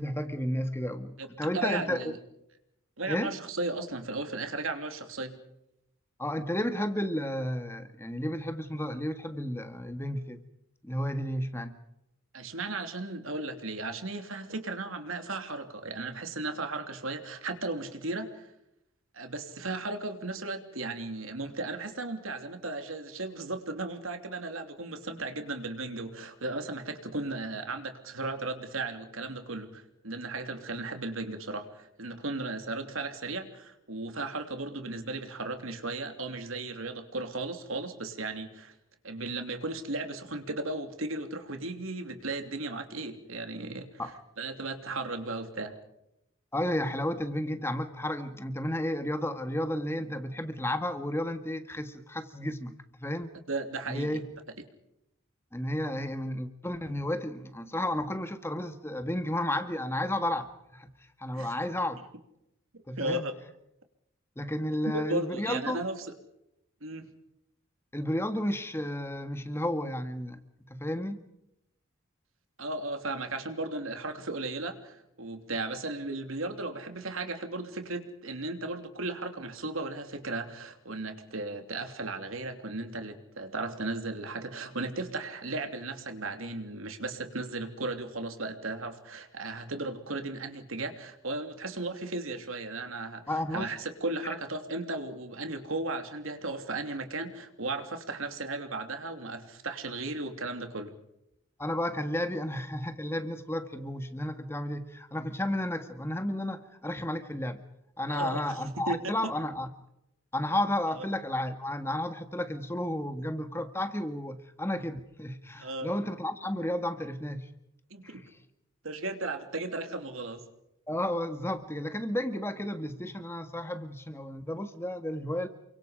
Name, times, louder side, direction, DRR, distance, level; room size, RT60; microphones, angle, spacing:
voice 1, 0.0-2.1 3.1-3.3 6.2-10.4 10.8-11.8 44.0-44.2 46.5-52.7 53.0-53.3 53.9-54.2 55.5-60.9 61.2-62.0 62.9-63.2 64.4-65.8 67.9-70.4 70.7-71.3 93.3-93.7 101.6-107.6 108.0-109.7 110.3-117.5 118.0-118.2 120.9-125.5, left 1 dB, 10° left, 8 dB, 1.6 m, -32 dB
voice 2, 1.5-2.1 3.0-5.4 12.3-18.5 19.1-38.7 39.0-44.1 44.4-45.7 53.5-54.2 61.3-61.5 61.8-61.9 63.0-63.3 64.8-66.1 66.8-67.1 72.6-100.9 108.1-108.4 108.9-109.0 115.6-115.9 117.9-118.2 118.8-120.5, right 2 dB, 75° right, 6 dB, 3.1 m, -36 dB
29.0 x 24.5 x 5.1 m, 0.82 s
head